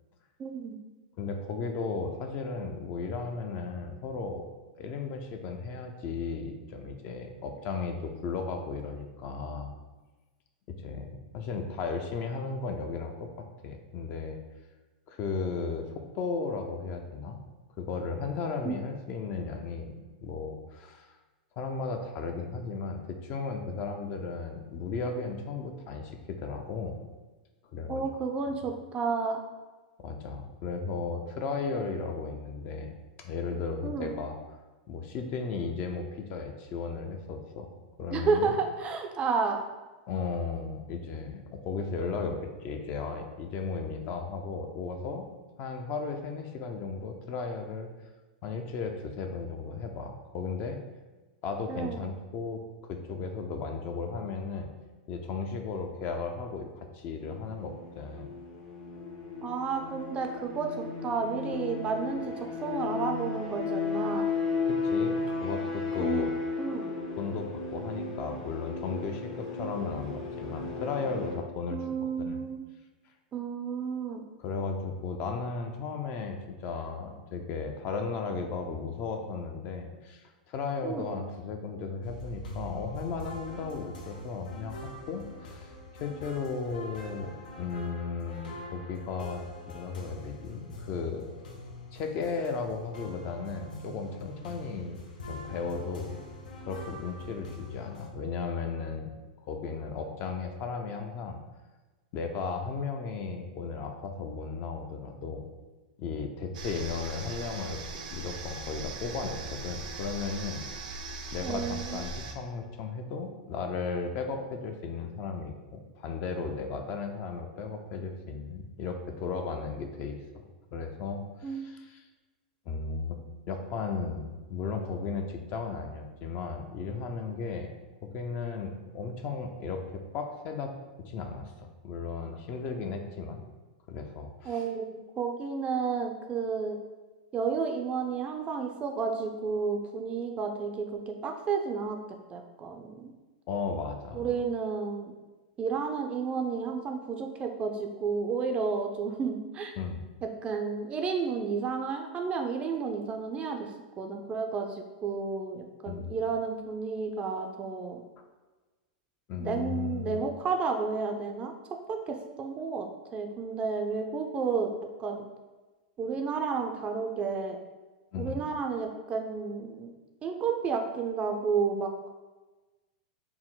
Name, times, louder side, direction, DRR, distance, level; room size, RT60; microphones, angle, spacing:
voice 1, 0.4-0.8 18.6-18.7 27.9-29.4 33.8-34.1 38.1-39.6 51.7-52.0 59.4-64.3 66.0-66.3 66.6-66.9 71.7-72.6 73.3-74.2 80.8-81.0 111.4-112.0 121.4-121.7 134.5-136.8 137.3-142.0 142.3-143.1 144.1-145.1 145.6-149.7 150.4-153.7 154.0-158.0 159.4-161.5 161.9-162.9 163.1-164.7 165.0-165.2 166.0-167.6 168.2-169.9 170.2-172.1, right 5 dB, 25° right, 4 dB, 0.4 m, -31 dB
voice 2, 1.2-4.5 4.8-9.7 10.8-14.4 15.1-17.4 17.8-21.1 21.6-27.0 27.7-28.0 30.0-34.4 34.9-37.7 38.0-38.5 40.1-45.2 45.6-47.9 48.4-50.8 51.4-54.7 55.1-58.3 64.6-66.3 67.1-71.8 72.2-72.4 74.4-91.3 91.9-95.0 95.3-96.1 96.6-99.1 99.4-101.4 102.1-105.5 106.0-107.8 108.1-110.6 110.9-111.0 111.3-122.0 122.7-123.2 123.5-127.7 128.0-130.7 131.0-133.4 133.9-134.7 143.5-144.3 149.8-150.0 155.8-156.2 159.3-160.2 168.1-168.4, left 4 dB, 40° left, 5 dB, 0.5 m, -35 dB
sound 1, 57.2-71.4, left 4 dB, 60° left, 1.1 m, -34 dB
sound 2, 82.0-98.1, left 1 dB, 90° left, 0.7 m, -44 dB
Old Toilet Chain pull Flush, 106.5-112.3, right 3 dB, 75° right, 0.5 m, -40 dB
4.3 x 2.1 x 3.8 m, 1.2 s
hypercardioid pair, 125°, 5 cm